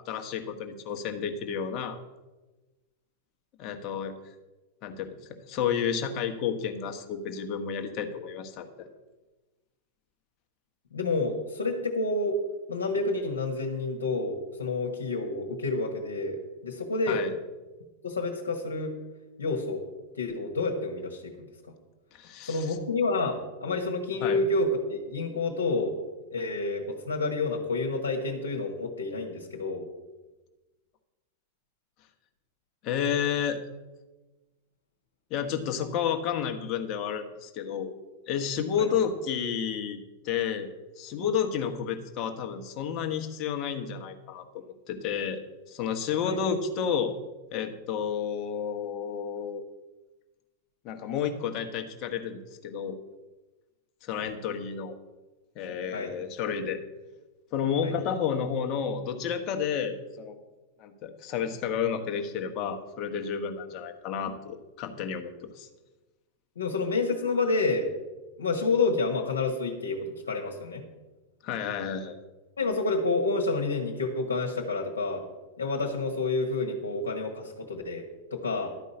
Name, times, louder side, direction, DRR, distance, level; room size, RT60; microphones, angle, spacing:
voice 1, 0.0-2.0 3.6-4.1 4.8-5.1 5.5-8.9 17.1-17.3 22.1-22.8 23.6-23.9 24.2-24.4 32.8-33.6 35.3-37.9 38.3-40.0 40.2-40.7 41.0-44.4 44.9-45.4 45.7-47.2 47.5-49.6 50.8-52.9 54.0-55.0 55.5-56.8 57.5-60.4 60.8-65.7 71.4-72.1, left 7 dB, 40° left, 5 dB, 1.4 m, -31 dB
voice 2, 10.9-12.4 12.7-17.3 18.0-18.9 19.4-19.8 20.2-21.5 22.4-26.0 26.3-29.9 38.8-38.9 46.2-46.4 55.9-56.1 57.8-57.9 66.5-67.9 68.4-70.8 72.6-75.2 75.6-78.7, left 3 dB, 70° left, 1 dB, 1.5 m, -29 dB
12.0 x 5.4 x 8.3 m, 1.1 s
figure-of-eight pair, 90°, 0 cm